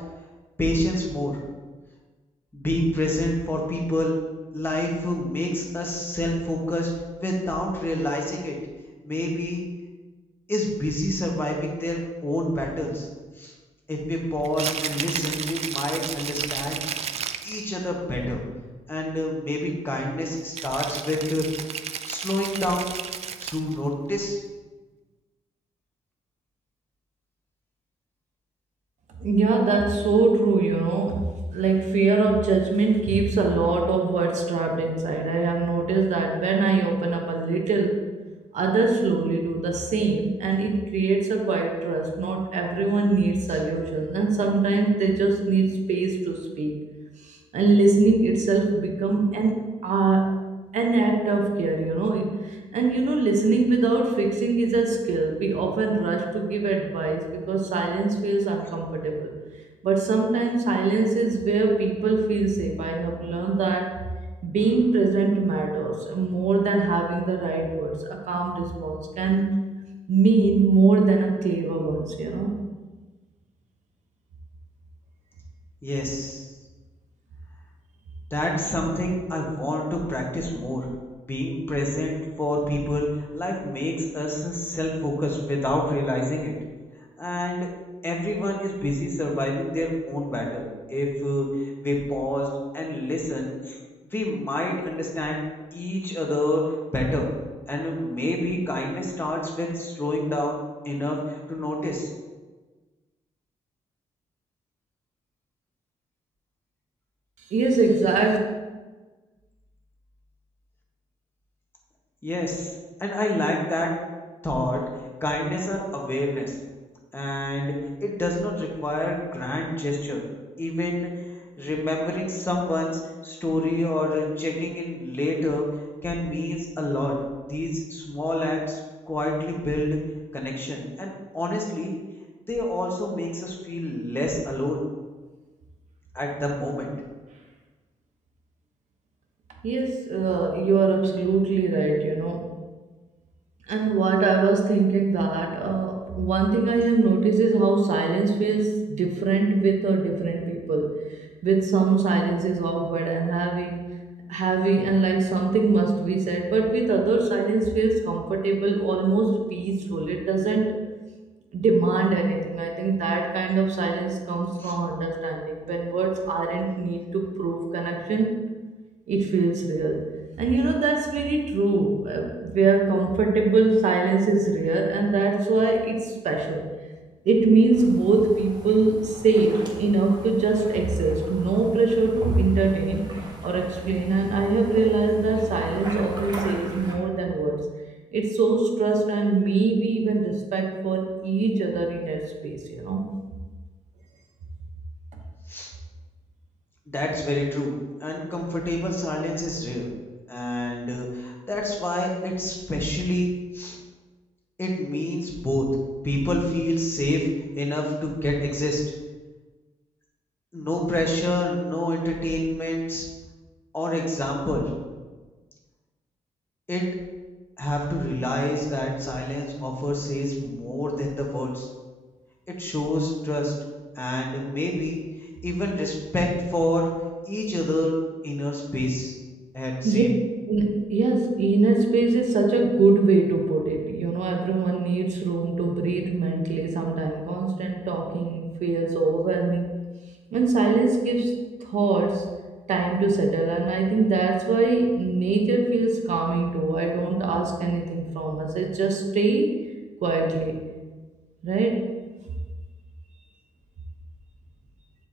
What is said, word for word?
patience more. Being present for people, life makes us self focused without realizing it. Maybe is busy surviving their own battles. If we pause and listen, we might understand each other better. And uh, maybe kindness starts with uh, slowing down to notice. Yeah, that's so true, you know. Like fear of judgment keeps a lot of words trapped inside. I have noticed that when I open up a little, others slowly do the same, and it creates a quiet trust. Not everyone needs solutions, and sometimes they just need space to speak. And listening itself become an uh, an act of care, you know. And you know, listening without fixing is a skill. We often rush to give advice because silence feels uncomfortable. But sometimes silence is where people feel safe. I have learned that being present matters more than having the right words. A calm response can mean more than a clever words, you know. Yes, that's something I want to practice more. Being present for people, life makes us self focused without realizing it. And everyone is busy surviving their own battle. If uh, we pause and listen, we might understand each other better. And maybe kindness starts with slowing down enough to notice. Yes, exact. Yes, and I like that thought. Kindness and awareness, and it does not require grand gesture. Even remembering someone's story or checking in later can mean a lot. These small acts quietly build connection, and honestly, they also makes us feel less alone at the moment. Yes, uh, you are absolutely right, you know. And what I was thinking that uh, one thing I have noticed is how silence feels different with uh, different people. With some silence is awkward and heavy, heavy and like something must be said. But with others, silence feels comfortable, almost peaceful. It doesn't demand anything. I think that kind of silence comes from understanding. When words aren't need to prove connection, it feels real. And you know, that's very true. Uh, where comfortable silence is rare, and that's why it's special. It means both people safe enough to just exist, no pressure to entertain or explain. And I have realized that silence often says more than words. It shows trust and maybe even respect for each other in that space, you know. That's very true. And comfortable silence is rare. And uh, that's why it's specially, it means both people feel safe enough to get exist. No pressure, no entertainments or example. It have to realize that silence offer says more than the words. It shows trust and maybe even respect for each other inner space at Yes, same. in- yes, inner space is such a good way to put it. You know, everyone needs room to breathe mentally. Sometimes constant talking feels overwhelming, and silence gives thoughts time to settle. And I think that's why nature feels calming too. I don't ask anything from us, it just stay quietly, right?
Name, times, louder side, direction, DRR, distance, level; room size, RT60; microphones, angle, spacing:
voice 1, 0.6-1.4 2.5-4.2 4.5-6.9 7.2-8.6 9.0-9.6 10.5-13.1 13.4-13.5 13.9-16.8 17.4-18.4 18.9-22.9 23.4-24.4 43.5-43.6 75.8-76.5 78.3-80.9 81.3-86.5 87.2-87.7 88.0-92.5 92.7-93.8 94.1-95.4 95.7-97.3 97.7-100.6 100.8-102.1 112.2-112.7 113.0-113.9 114.4-114.8 115.2-116.5 117.1-117.8 118.0-120.2 120.6-125.7 126.0-127.2 127.5-128.8 129.1-130.0 130.3-131.9 132.5-134.8 136.1-136.9 164.6-164.7 195.5-195.7 196.9-197.7 198.0-199.9 200.3-203.8 204.6-205.6 206.0-208.8 210.5-213.1 213.7-214.7 216.7-216.8 217.6-221.7 222.6-223.5 223.9-226.9 227.2-228.0 228.2-229.2 229.5-230.1, left 1 dB, 20° left, -1 dB, 1.5 m, -27 dB
Rattle (instrument), 14.4-17.6 20.6-23.8, right 8 dB, 55° right, 0.4 m, -32 dB
voice 2, 29.2-31.2 31.5-38.0 38.5-46.7 47.3-50.4 50.7-59.3 59.8-63.9 64.4-69.5 70.1-72.5 107.5-108.4 139.6-142.5 143.7-153.9 154.3-160.7 161.5-168.3 169.1-170.0 170.4-176.7 177.2-183.0 183.4-187.6 188.1-193.0 229.8-230.0 230.5-239.7 240.3-242.3 242.7-249.5 250.0-250.6 251.4-251.9, right 3 dB, 70° right, 2 dB, 1.1 m, -23 dB
sound 1, 177.7-187.0, right 2 dB, 35° right, 1.3 m, -38 dB
10.5 x 4.7 x 2.9 m, 1.3 s
cardioid pair, 100°, 12 cm